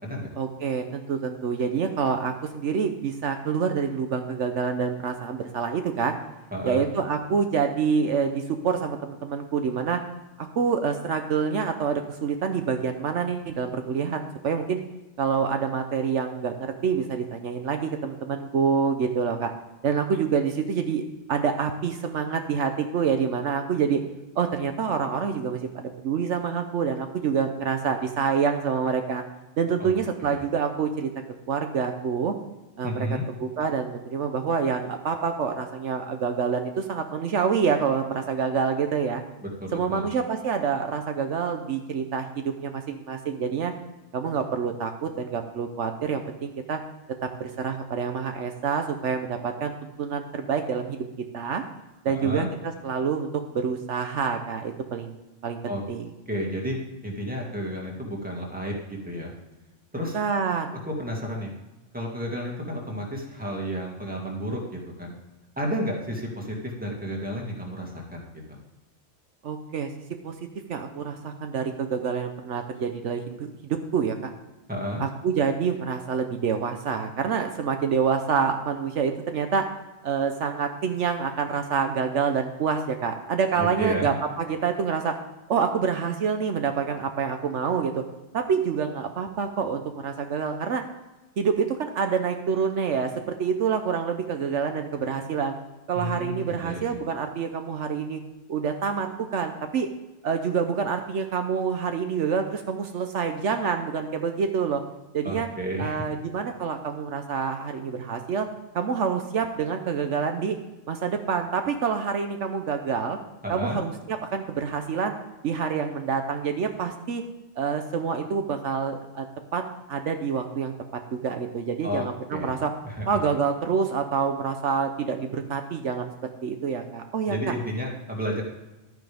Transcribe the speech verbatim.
Ada nggak? Oke, tentu tentu. Jadinya kalau aku sendiri bisa keluar dari lubang kegagalan dan perasaan bersalah itu Kak, Heeh. yaitu aku jadi, eee, di-support sama temen-temenku, di mana aku, eee, struggle-nya atau ada kesulitan di bagian mana nih dalam perkuliahan, supaya mungkin kalau ada materi yang nggak ngerti bisa ditanyain lagi ke temen-temenku gitu loh Kak. Dan aku juga di situ jadi ada api semangat di hatiku ya, di mana aku jadi, "Oh ternyata orang-orang juga masih pada peduli sama aku," dan aku juga ngerasa disayang sama mereka. Dan tentunya setelah Oke. juga aku cerita ke keluargaku, eee, mereka Mhm. terbuka dan menerima bahwa ya nggak apa-apa kok rasanya, eee, gagalan itu sangat manusiawi ya kalau merasa gagal gitu ya. Betul Semua betul. manusia pasti ada rasa gagal di cerita hidupnya masing-masing. Jadinya kamu nggak perlu takut dan nggak perlu khawatir, yang penting kita tetap berserah kepada Yang Maha Esa supaya mendapatkan tuntunan terbaik dalam hidup kita, dan juga Heeh. kita selalu untuk berusaha Kak, itu paling paling penting. Oke, jadi intinya kegagalan itu bukanlah aib gitu ya. Terus Bukan. aku penasaran nih, kalau kegagalan itu kan otomatis hal yang pengalaman buruk gitu kan. Ada nggak sisi positif dari kegagalan yang kamu rasakan gitu? Oke, sisi positif yang aku rasakan dari kegagalan yang pernah terjadi dalam hidu hidupku ya, Kak. Heeh. Aku jadi merasa lebih dewasa, karena semakin dewasa manusia itu ternyata, eee, sangat kenyang akan rasa gagal dan puas ya, Kak. Ada Oke. kalanya nggak apa-apa kita itu ngerasa, "Oh aku berhasil nih mendapatkan apa yang aku mau," gitu. Tapi juga nggak apa-apa kok untuk merasa gagal, karena hidup itu kan ada naik turunnya ya, seperti itulah kurang lebih kegagalan dan keberhasilan. Kalau hari ini Mmm, iya berhasil iya. bukan artinya kamu hari ini udah tamat, bukan. Tapi, eee, juga bukan artinya kamu hari ini gagal terus kamu selesai, jangan, bukan kayak begitu loh. Jadinya, Oke. eee, gimana kalau kamu merasa hari ini berhasil, kamu harus siap dengan kegagalan di masa depan. Tapi kalau hari ini kamu gagal, kamu Heeh. harus siap akan keberhasilan di hari yang mendatang. Jadinya pasti, eee, semua itu bakal, eee, tepat ada di waktu yang tepat juga gitu. Jadi jangan pernah Oke. merasa, "Ah gagal terus," atau merasa tidak diberkati, jangan seperti itu ya, Kak. Oh ya Jadi Kak, intinya, eee, belajar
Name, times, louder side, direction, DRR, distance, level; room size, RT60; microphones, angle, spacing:
voice 1, 0.4-6.2 6.6-10.0 10.4-14.8 15.2-19.5 19.8-21.0 21.3-24.0 24.4-29.2 29.6-31.1 31.5-32.3 32.8-33.1 33.4-39.2 39.7-43.7 44.1-46.8 47.2-51.0 51.3-51.6 52.0-53.3 53.5-55.1 55.4-56.1 60.1-60.7 69.4-69.9 70.2-70.3 70.7-74.3 75.0-79.7 80.0-85.2 85.5-88.0 88.3-90.8 91.4-95.5 95.9-98.2 98.5-99.9 100.2-104.8 105.1-105.5 105.8-108.5 108.7-110.6 110.9-113.2 113.5-115.1 115.4-117.2 117.6-119.2 119.5-119.6 119.9-120.7 121.1-122.7 123.1-126.1 126.4-127.4, right 6 dB, 70° right, 6 dB, 1.1 m, -27 dB
voice 2, 6.5-6.9 29.8-29.9 30.2-30.4 32.8-33.2 39.4-40.1 52.1-52.5 55.7-55.8 56.3-56.8 57.0-59.3 59.9-60.2 60.8-61.5 61.9-65.2 65.6-68.2 68.5-68.6 74.7-75.0 83.5-84.1 95.9-97.0 105.2-106.1 113.4-113.8 121.8-122.1 122.3-122.5 122.8-123.2 127.3-128.4, equal, 5° right, -2 dB, 2.0 m, -31 dB
12.0 x 9.3 x 3.5 m, 1.1 s
omnidirectional pair, 1.3 m